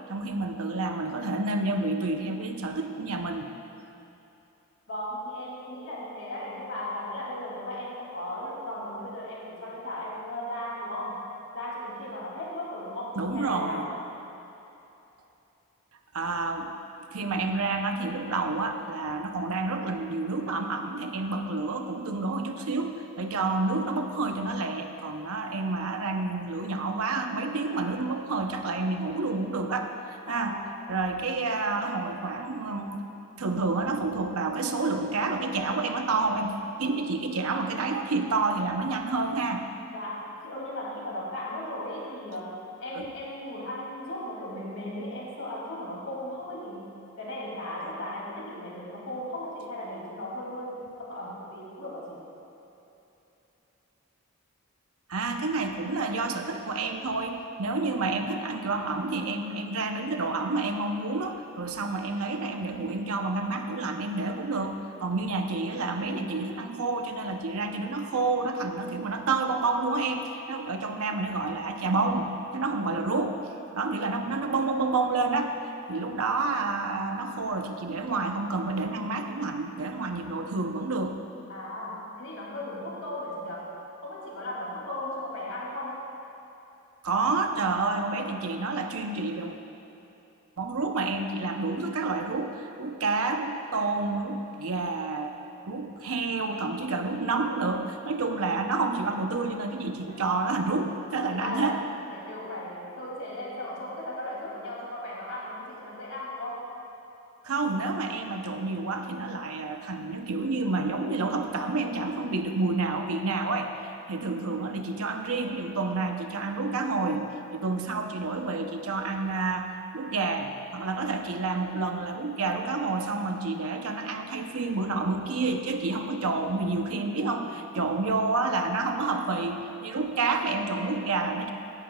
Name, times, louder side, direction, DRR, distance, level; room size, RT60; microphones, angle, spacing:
voice 1, 0.1-3.5 13.2-13.9 16.1-16.7 17.1-30.6 30.9-33.0 33.4-39.6 42.9-43.1 55.1-75.5 75.9-81.2 87.0-89.5 90.6-95.4 95.7-101.8 107.4-131.5, right 3 dB, 80° right, 5 dB, 0.7 m, -29 dB
voice 2, 4.9-11.3 11.5-14.0 30.3-31.1 39.9-52.2 81.5-83.7 84.0-86.0 100.1-100.2 101.3-101.8 102.1-106.7, left 1 dB, 65° left, -4 dB, 2.6 m, -36 dB
16.5 x 10.5 x 2.3 m, 3.0 s
head